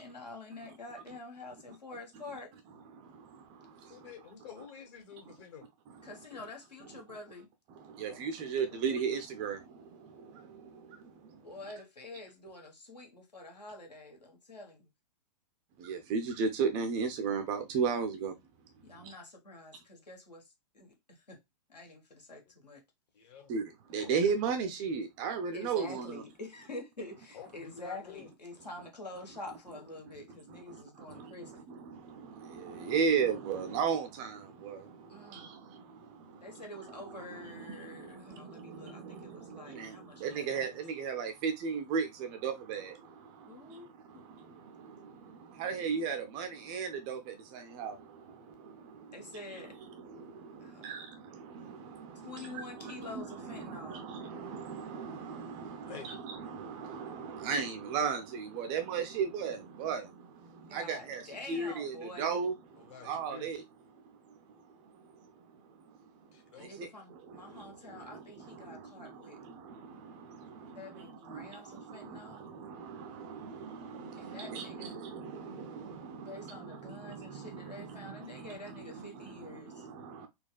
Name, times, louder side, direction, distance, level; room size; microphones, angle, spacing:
voice 1, 0.0-2.5 6.0-7.5 11.4-14.9 18.8-21.4 21.7-22.8 25.5-31.6 35.1-35.5 36.4-40.8 43.5-43.9 49.1-49.8 50.6-50.8 52.2-54.1 60.7-62.4 66.6-69.4 70.7-72.5 74.2-75.0 76.2-79.9, left 2 dB, 75° left, 1.3 m, -47 dB
voice 2, 3.9-5.6 6.3-6.4 8.9-9.0 23.1-23.6 23.9-24.2 27.3-28.3 55.8-56.1 62.8-63.5 66.3-66.8, left 7 dB, 45° left, 1.2 m, -49 dB
voice 3, 8.0-9.6 15.9-18.3 23.5-23.6 23.9-26.2 32.9-34.3 34.7-34.8 39.8-39.9 40.2-40.7 41.0-42.1 42.4-42.9 45.6-47.2 47.8-47.9 50.8-51.0 52.5-52.6 53.2-53.3 53.6-55.4 56.1-57.1 57.4-60.0 60.7-61.2 61.5-62.5 63.1-63.6 74.5-74.9, right 6 dB, 20° right, 0.4 m, -32 dB
4.0 x 2.2 x 2.3 m
figure-of-eight pair, 110°, 21 cm